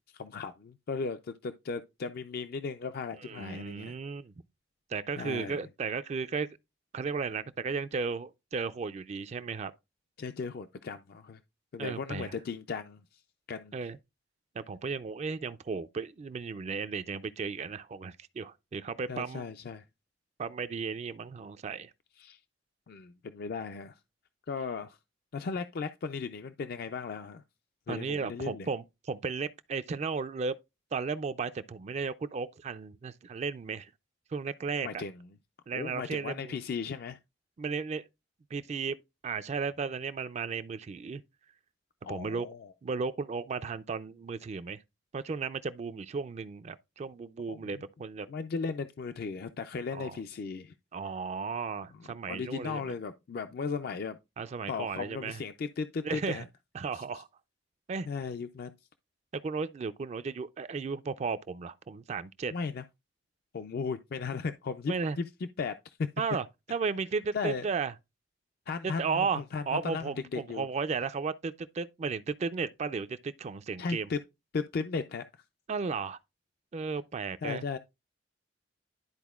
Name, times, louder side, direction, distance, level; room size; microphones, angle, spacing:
voice 1, 0.1-4.0 5.2-5.6 10.2-11.4 11.7-13.2 13.5-13.8 19.1-19.8 22.2-22.4 22.9-24.0 24.5-25.0 25.3-27.4 27.9-28.7 34.8-35.2 35.7-37.2 42.0-42.7 47.5-47.8 48.3-50.7 52.3-54.2 54.7-56.4 56.9-57.0 58.1-58.7 62.5-62.8 63.5-65.3 65.6-66.1 67.3-67.7 68.7-70.7 73.8-74.2 74.5-75.4 77.4-77.8, left 5 dB, 50° left, 0.4 m, -36 dB
voice 2, 3.2-4.3 4.9-6.5 6.9-9.7 11.8-12.3 13.7-14.0 14.6-19.5 20.4-21.9 27.9-30.6 30.9-33.9 34.3-35.0 35.7-36.6 37.6-38.1 38.5-41.2 42.1-42.5 42.8-44.8 45.1-48.3 49.9-50.2 50.9-52.9 54.4-55.4 56.0-56.5 56.7-57.3 57.9-58.1 59.4-62.5 64.9-65.2 66.2-67.9 68.8-74.1 75.7-76.2 76.7-77.6, right 5 dB, 35° right, 0.3 m, -34 dB
12.0 x 4.3 x 2.3 m
head